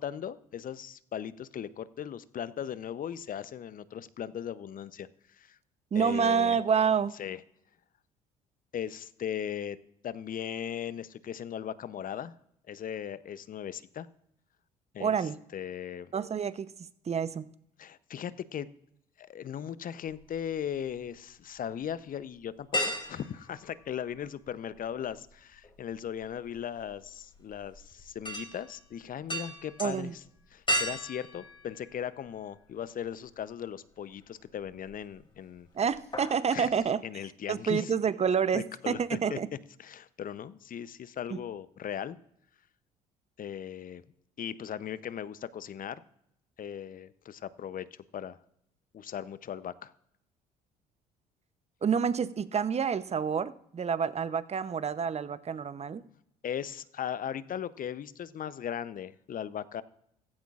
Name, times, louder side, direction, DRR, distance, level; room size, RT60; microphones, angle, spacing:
voice 1, 0.0-5.6 5.9-6.6 7.2-7.4 8.7-9.8 10.0-12.3 12.7-14.1 14.9-16.1 17.8-18.7 19.2-22.7 23.1-30.2 30.5-35.7 36.5-36.7 37.0-37.9 38.5-39.4 39.8-42.2 43.4-44.0 44.4-46.0 46.6-47.9 48.1-48.4 48.9-49.9 56.4-59.8, left 9 dB, 45° left, 16 dB, 0.7 m, -38 dB
voice 2, 5.9-7.2 15.0-15.4 16.1-16.7 17.1-17.5 29.8-30.1 35.7-37.0 37.5-39.5 41.3-41.4 51.8-56.0, right 7 dB, 30° right, 15 dB, 0.7 m, -28 dB
sound 1, 20.1-21.1 21.5-21.6 22.7-24.5 24.7-32.6 33.1-33.2 34.6-35.2 35.5-35.7 35.9-36.5 36.8-36.9, equal, 25° left, 2.8 m, -36 dB
15.0 x 15.0 x 2.5 m, 0.75 s
hypercardioid pair, 55°, 20 cm